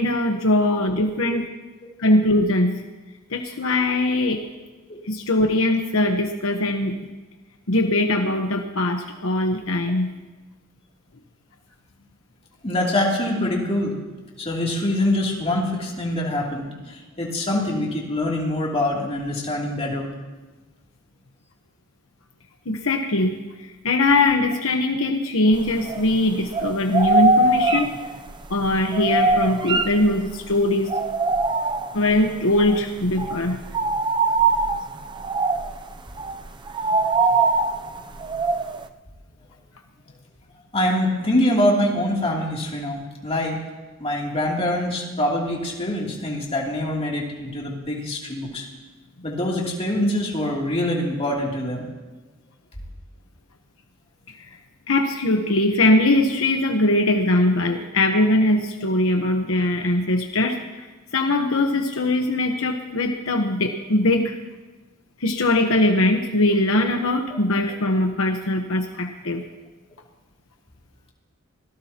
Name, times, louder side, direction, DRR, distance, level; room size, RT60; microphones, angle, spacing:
voice 1, 0.0-1.4 2.0-2.8 3.3-4.4 5.0-7.0 7.7-10.1 22.7-27.9 28.5-30.9 31.9-33.6 54.9-60.9 61.1-64.3 65.2-69.4, left 1 dB, 70° left, 3 dB, 1.1 m, -21 dB
voice 2, 12.6-14.0 14.4-20.1 40.7-43.6 44.0-48.7 49.2-51.9 67.3-67.4, left 1 dB, 30° left, -3 dB, 3.0 m, -24 dB
sound 1, 25.5-26.3 26.5-30.5 30.9-32.2 32.6-32.8 33.0-38.8, right 3 dB, 20° right, 0.5 m, -22 dB
24.5 x 17.5 x 3.0 m, 1.2 s
head